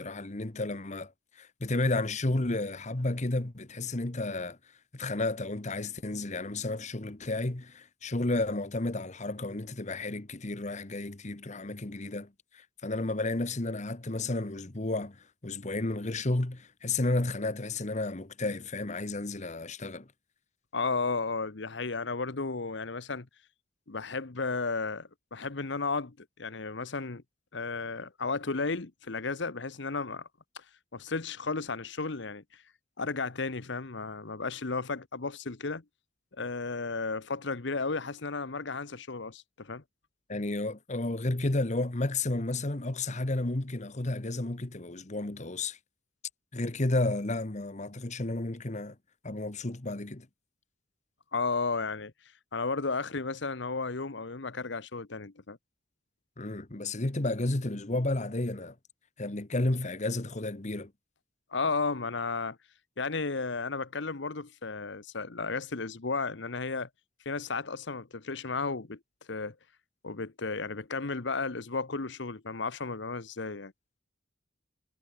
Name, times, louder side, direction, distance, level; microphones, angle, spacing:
voice 1, 0.0-4.6 4.9-20.1 40.3-45.8 46.5-48.9 49.2-50.3 56.4-58.7 59.2-60.9, left 2 dB, 40° left, 1.3 m, -32 dB
voice 2, 20.7-23.3 23.9-27.2 27.5-30.3 30.5-30.6 30.9-32.6 33.0-35.8 36.4-39.8 51.3-52.1 52.5-55.6 61.5-62.6 63.0-66.9 67.2-69.0 69.3-69.6 70.0-73.7, left 4 dB, 65° left, 1.1 m, -33 dB
head